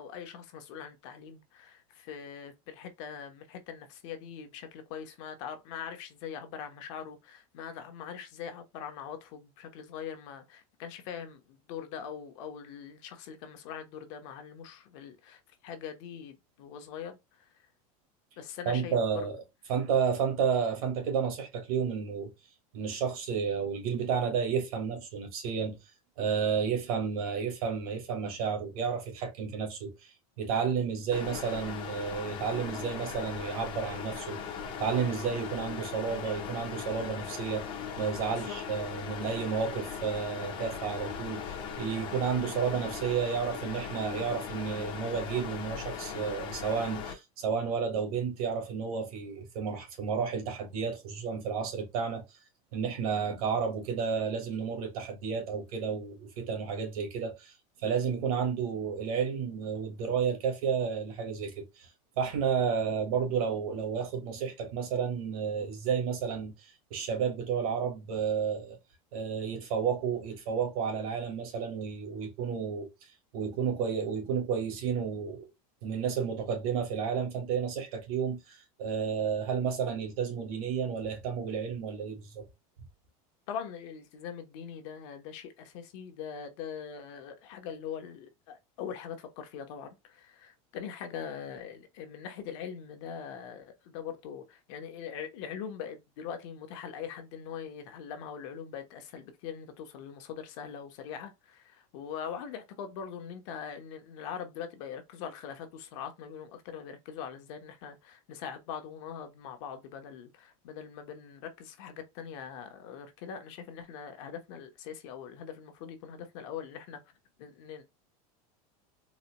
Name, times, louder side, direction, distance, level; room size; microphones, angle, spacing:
voice 1, 0.0-17.7 18.4-19.3 38.3-38.6 83.5-117.0 117.4-117.8, left 8 dB, 55° left, 0.9 m, -42 dB
voice 2, 18.6-19.4 19.7-22.3 22.7-25.8 26.2-37.7 38.0-52.2 52.7-57.5 57.8-61.9 62.2-68.8 69.1-72.9 73.3-75.5 75.8-82.5, right 6 dB, 70° right, 1.4 m, -31 dB
sound 1, 31.1-47.1, left 6 dB, 25° left, 0.6 m, -39 dB
4.1 x 2.2 x 2.9 m
supercardioid pair, 165°, 19 cm